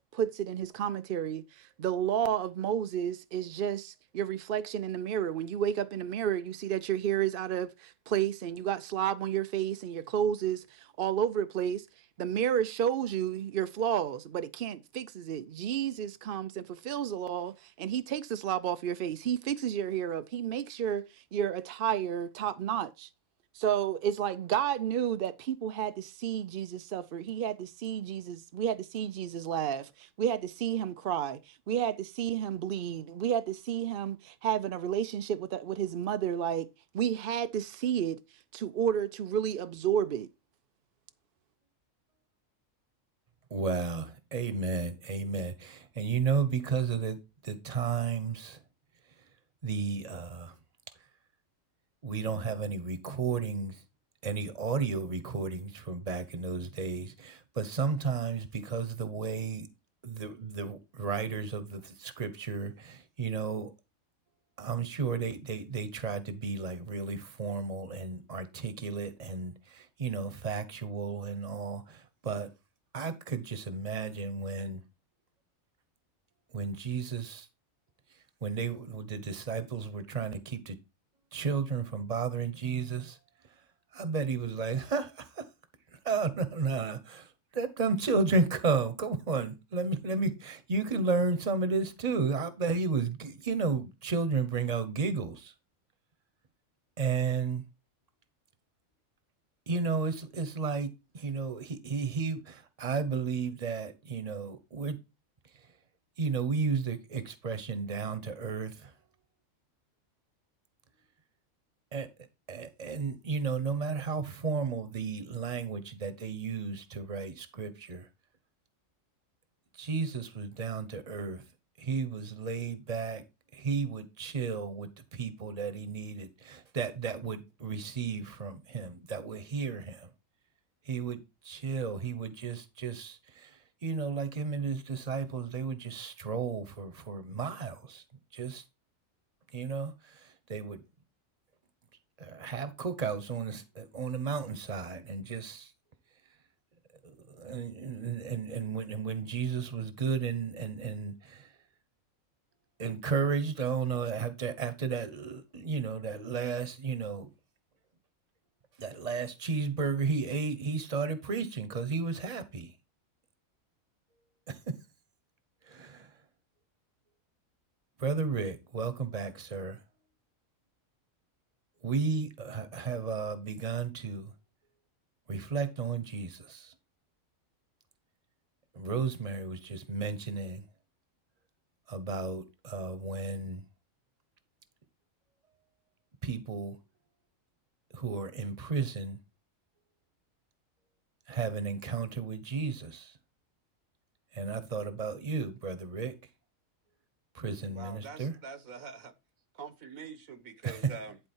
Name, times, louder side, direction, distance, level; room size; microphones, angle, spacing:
voice 1, 0.1-11.9 12.2-23.1 23.5-36.7 36.9-38.2 38.5-40.3, right 10 dB, 60° right, 0.6 m, -31 dB
voice 2, 43.5-48.6 49.6-50.6 52.0-53.8 54.2-59.7 60.0-63.7 64.6-72.5 72.9-74.8 76.5-77.5 78.4-80.8 81.3-83.2 83.9-85.4 85.9-95.5 97.0-97.6 99.7-105.0 106.2-108.9 111.9-112.1 112.5-118.1 119.7-121.4 121.8-123.2 123.5-130.1 130.8-138.0 138.3-138.6 139.5-140.8 142.2-145.7 147.0-151.5 152.8-157.3 158.8-162.7 164.5-164.6 165.7-166.1 168.0-169.8 171.8-174.3 175.3-176.7 178.7-180.6 181.9-183.6 186.2-186.8 187.9-189.2 191.3-193.2 194.3-196.1 197.3-198.3 200.6-200.8, right 5 dB, 30° right, 1.1 m, -33 dB
voice 3, 197.6-199.1 199.5-201.2, right 5 dB, 80° right, 1.4 m, -45 dB
11.0 x 4.4 x 4.5 m
omnidirectional pair, 1.4 m